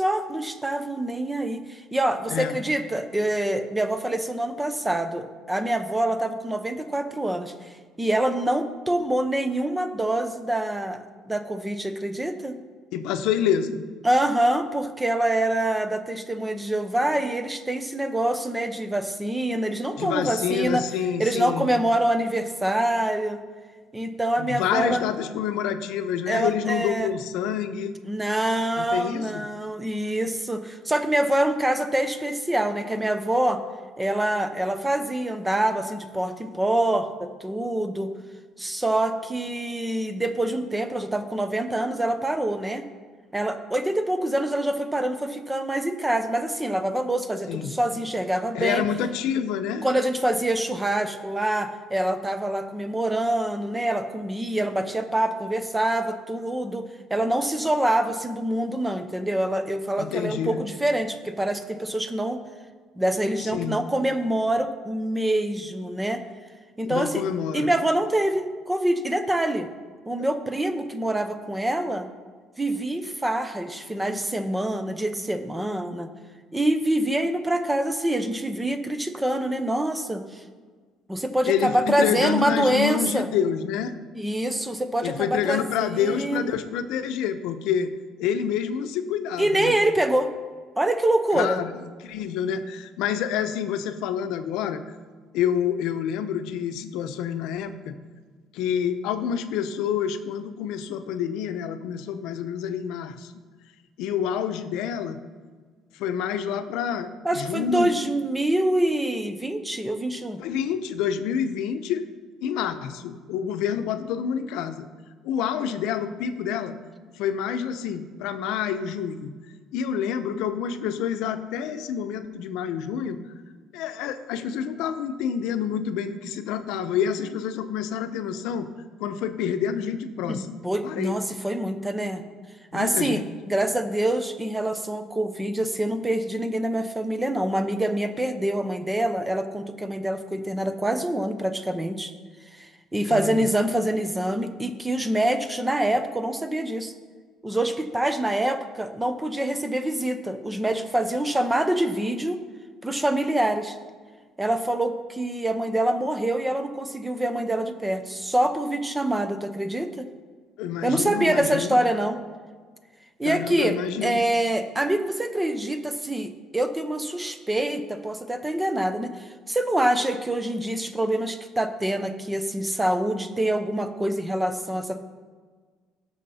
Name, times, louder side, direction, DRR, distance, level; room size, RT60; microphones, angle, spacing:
voice 1, 0.0-12.6 14.0-20.9 21.2-23.4 23.9-25.1 26.3-27.1 28.1-33.6 34.0-38.1 38.6-42.8 43.3-48.8 49.8-62.4 63.0-66.2 66.8-67.2 67.5-69.7 70.1-72.1 72.6-76.1 76.5-80.4 81.1-83.3 84.2-86.6 89.4-90.3 90.8-91.6 107.2-110.4 130.3-132.2 132.7-142.1 142.6-146.9 147.4-152.4 152.8-153.8 154.4-160.1 160.8-162.2 163.2-169.1 169.5-175.0, right 1 dB, 10° right, 8 dB, 0.7 m, -25 dB
voice 2, 12.9-13.8 20.0-21.7 24.4-27.9 28.8-29.4 47.5-47.7 48.5-49.9 60.0-60.6 63.5-63.8 66.8-67.7 81.5-83.9 85.0-87.9 88.2-89.8 91.3-91.7 92.0-94.8 95.3-97.9 98.5-103.3 104.0-105.2 105.9-107.9 110.4-112.0 112.4-114.9 115.2-116.8 117.2-119.3 119.7-123.2 123.7-128.7 129.0-131.2 132.7-133.3 143.0-143.5 160.6-161.8 163.2-164.2, left 8 dB, 80° left, 10 dB, 0.7 m, -28 dB
17.0 x 6.4 x 4.2 m, 1.5 s
cardioid pair, 160°, 0 cm